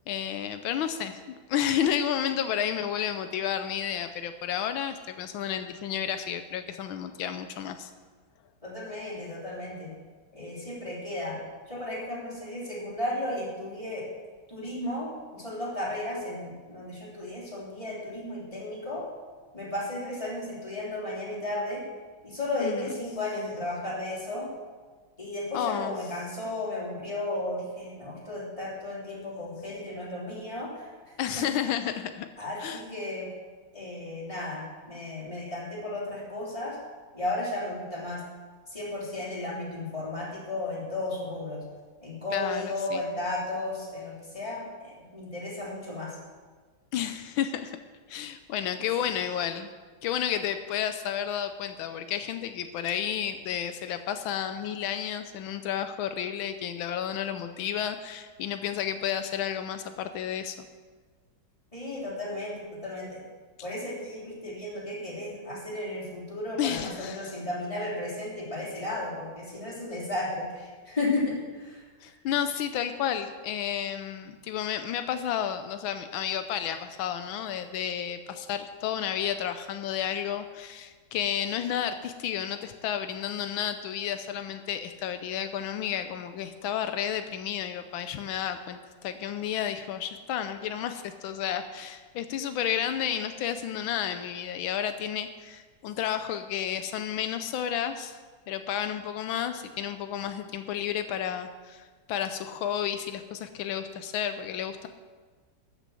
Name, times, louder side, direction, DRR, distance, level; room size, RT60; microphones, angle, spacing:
voice 1, 0.1-1.2 1.5-7.9 22.6-22.9 25.5-26.0 31.2-32.3 32.6-32.8 42.3-43.0 46.9-47.8 48.1-49.7 50.0-60.6 66.6-67.4 72.0-98.2 98.5-104.9, left 9 dB, 85° left, 9 dB, 1.5 m, -31 dB
voice 2, 8.6-10.0 10.3-11.4 11.7-14.1 14.5-19.0 19.5-21.8 22.2-24.5 25.2-30.9 31.4-31.5 32.4-33.3 33.7-36.8 37.1-38.3 38.7-41.6 42.0-46.2 61.7-63.2 63.6-71.8, left 2 dB, 15° left, -6 dB, 3.3 m, -34 dB
13.0 x 6.4 x 7.6 m, 1.5 s
omnidirectional pair, 2.1 m